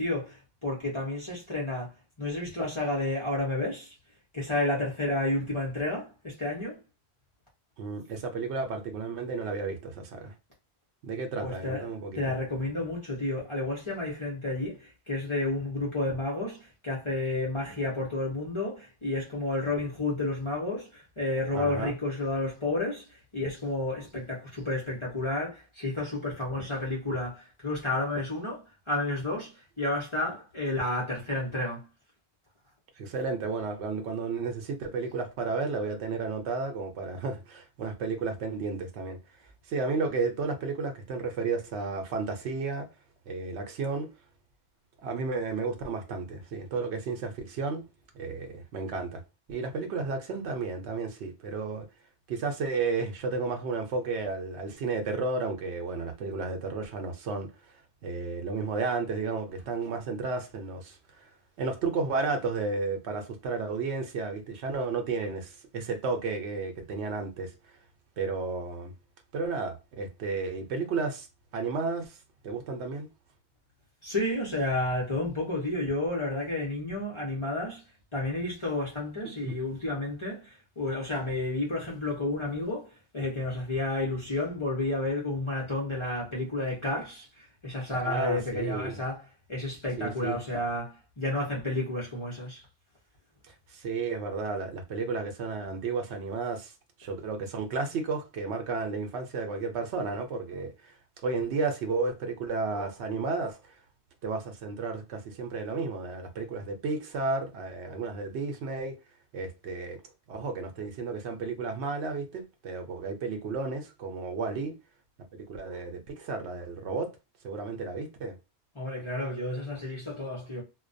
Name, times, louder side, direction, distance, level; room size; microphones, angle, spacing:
voice 1, 0.0-1.9 2.2-3.9 4.3-6.8 11.4-11.8 12.1-23.0 23.3-31.9 74.0-77.8 78.1-82.9 83.1-87.3 87.6-89.2 89.5-92.6 118.8-120.6, left 2 dB, 30° left, 0.8 m, -31 dB
voice 2, 7.8-10.3 11.0-12.2 21.5-22.0 33.0-42.9 43.3-44.1 45.0-47.8 48.1-49.2 49.5-51.9 52.3-61.3 61.6-67.8 68.2-68.9 69.3-71.3 71.5-72.2 72.4-73.1 79.4-79.6 88.0-89.0 90.0-90.4 93.5-96.7 97.0-101.0 101.2-103.8 104.2-109.0 109.3-110.0 110.3-114.7 115.3-117.1 117.4-118.4, right 4 dB, 90° right, 0.9 m, -32 dB
2.3 x 2.2 x 2.5 m
omnidirectional pair, 1.1 m